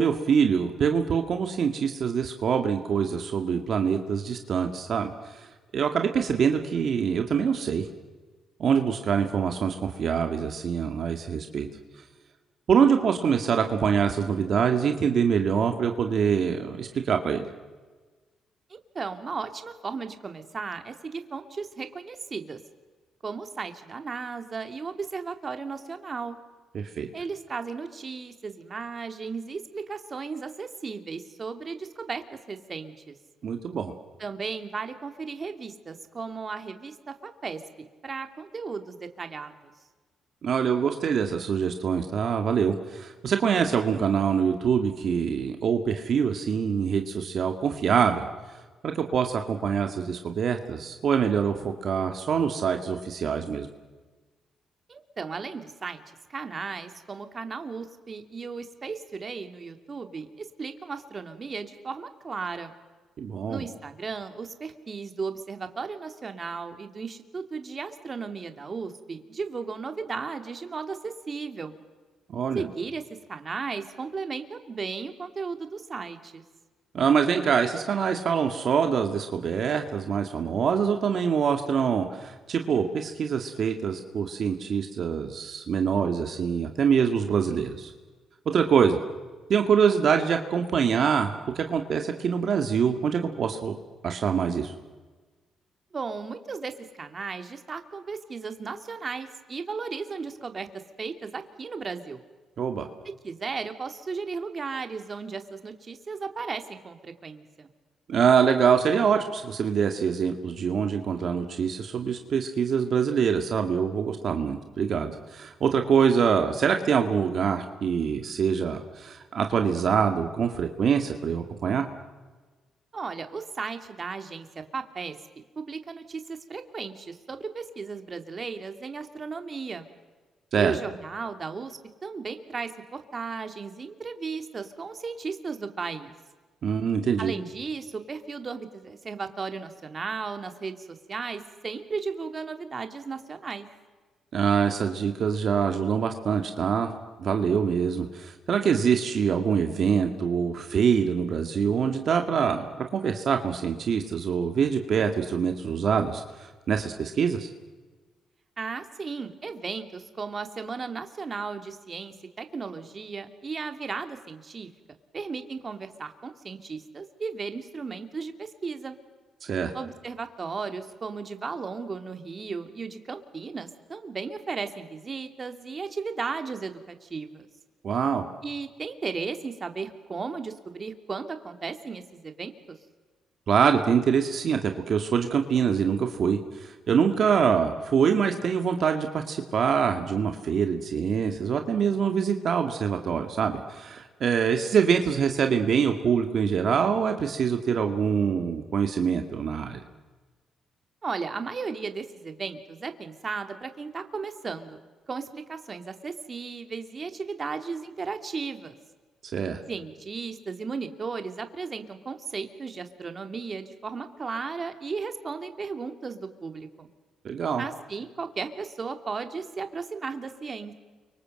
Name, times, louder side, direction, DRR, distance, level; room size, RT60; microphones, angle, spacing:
voice 1, 0.0-5.5 5.7-7.9 8.6-11.7 12.7-17.5 26.7-27.1 33.4-33.9 40.4-48.3 48.8-53.7 63.2-63.6 72.3-72.6 76.9-87.9 88.5-89.0 89.5-93.8 94.0-94.7 102.6-102.9 108.1-121.9 130.5-130.7 136.6-137.3 144.3-146.9 147.2-152.6 152.9-157.5 169.5-169.7 177.8-178.2 183.5-199.8 209.3-209.6 217.2-217.6, right 7 dB, 60° right, 5 dB, 2.1 m, -25 dB
voice 2, 18.7-22.6 23.2-26.4 27.1-33.1 34.2-37.6 38.0-39.5 54.9-56.0 56.3-62.7 63.5-71.7 72.5-73.0 73.3-76.4 95.9-100.7 101.0-102.2 103.0-107.7 122.9-129.9 130.6-136.1 137.2-143.7 158.6-164.7 165.1-169.0 169.7-177.5 178.4-182.8 201.0-204.8 205.1-208.8 209.7-216.9 217.6-220.7, right 5 dB, 35° right, 7 dB, 2.5 m, -35 dB
29.5 x 24.5 x 7.8 m, 1.3 s
cardioid pair, 90°, 0 cm